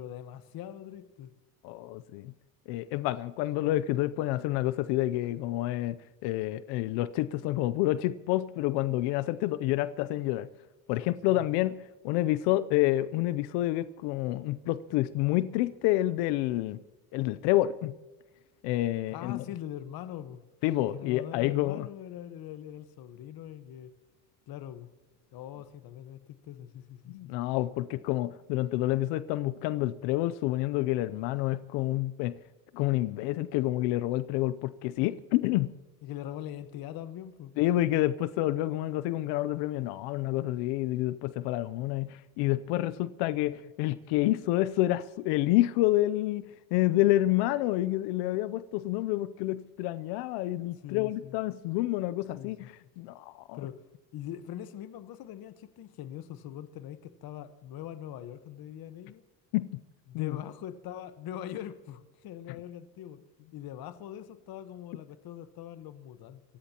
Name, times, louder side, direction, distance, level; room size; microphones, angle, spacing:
voice 1, 0.0-1.3 11.3-11.5 19.1-20.4 20.9-23.9 24.5-24.9 25.3-27.3 36.0-37.5 50.8-51.4 52.3-52.5 53.5-53.8 54.1-59.2 60.1-63.2 63.5-66.4, left 11 dB, 60° left, 1.2 m, -42 dB
voice 2, 1.6-2.3 2.7-10.5 10.9-16.8 17.1-18.0 18.6-19.4 20.6-21.9 27.1-32.4 32.7-35.7 37.6-53.6 59.5-59.8 60.1-60.4, left 16 dB, 80° left, 0.6 m, -28 dB
27.0 x 16.0 x 2.9 m
supercardioid pair, 75°, 40 cm